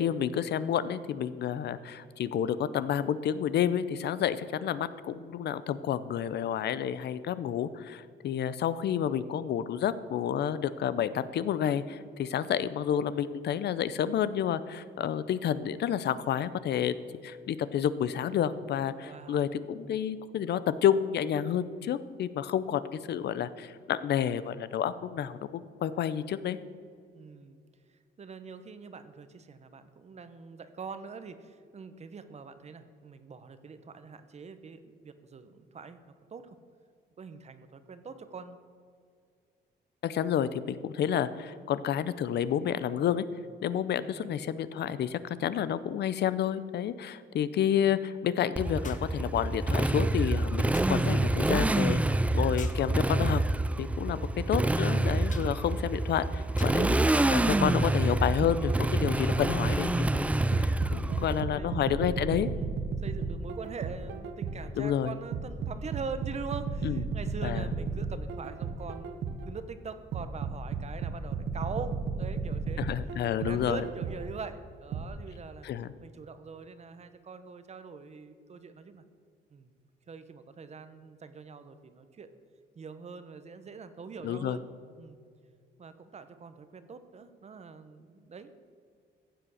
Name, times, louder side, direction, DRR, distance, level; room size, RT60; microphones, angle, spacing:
voice 1, 0.0-17.0 17.2-26.6 40.0-43.2 43.6-53.4 53.8-56.9 57.3-60.3 60.6-62.5 64.8-65.1 66.8-67.0 67.4-67.7 72.8-73.8 75.6-75.9 84.2-84.6, left 9 dB, 65° left, 15 dB, 0.6 m, -30 dB
voice 2, 19.0-19.5 27.1-27.6 28.2-36.5 37.2-38.6 44.0-44.4 54.0-54.5 60.7-62.2 62.6-72.8 73.4-75.7 76.0-79.0 79.5-79.7 80.1-82.3 82.8-84.6 85.0-85.2 85.8-88.7, right 5 dB, 35° right, 11 dB, 0.9 m, -43 dB
Motorcycle, 48.6-61.4, right 2 dB, 5° right, 0.4 m, -27 dB
sound 1, 48.8-49.2 50.7-51.1 52.6-52.9 55.3-55.6 56.6-56.9 57.9-58.0, left 6 dB, 45° left, 1.0 m, -47 dB
sound 2, 58.4-60.0 60.5-64.8 65.3-69.6 70.1-74.4 74.9-75.1, right 5 dB, 80° right, 1.0 m, -34 dB
15.0 x 7.6 x 6.4 m, 2.2 s
cardioid pair, 130°, 18 cm